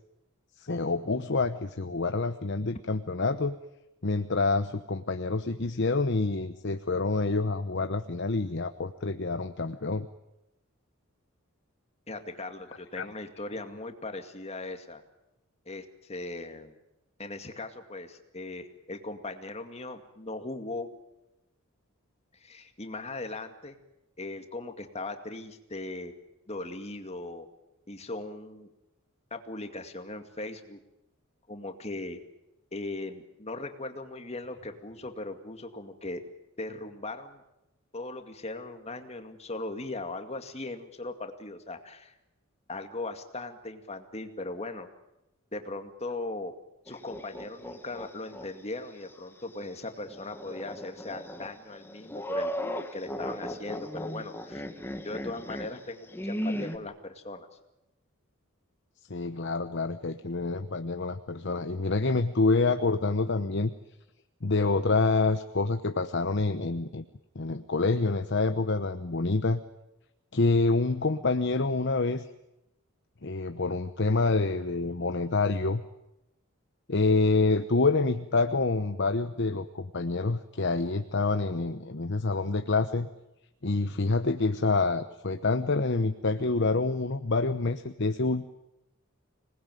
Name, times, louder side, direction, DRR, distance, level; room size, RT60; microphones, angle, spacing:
voice 1, 0.6-3.5 4.0-10.1 13.0-13.1 59.1-63.7 64.4-67.1 67.3-69.6 70.3-72.2 73.2-75.8 76.9-83.1 83.6-88.5, left 3 dB, 55° left, 9 dB, 1.0 m, -27 dB
voice 2, 12.1-15.0 15.7-16.7 17.2-20.9 22.4-23.8 24.2-26.1 26.5-27.5 27.9-28.7 29.3-30.8 31.5-32.2 32.7-36.2 36.6-37.4 37.9-42.1 42.7-44.9 45.5-46.5 46.9-54.7 55.0-57.5, left 2 dB, 30° left, 7 dB, 2.2 m, -39 dB
sound 1, 46.9-48.5 48.9-49.0 50.0-56.8, equal, 10° left, 1.7 m, -36 dB
26.0 x 20.0 x 9.3 m, 0.93 s
head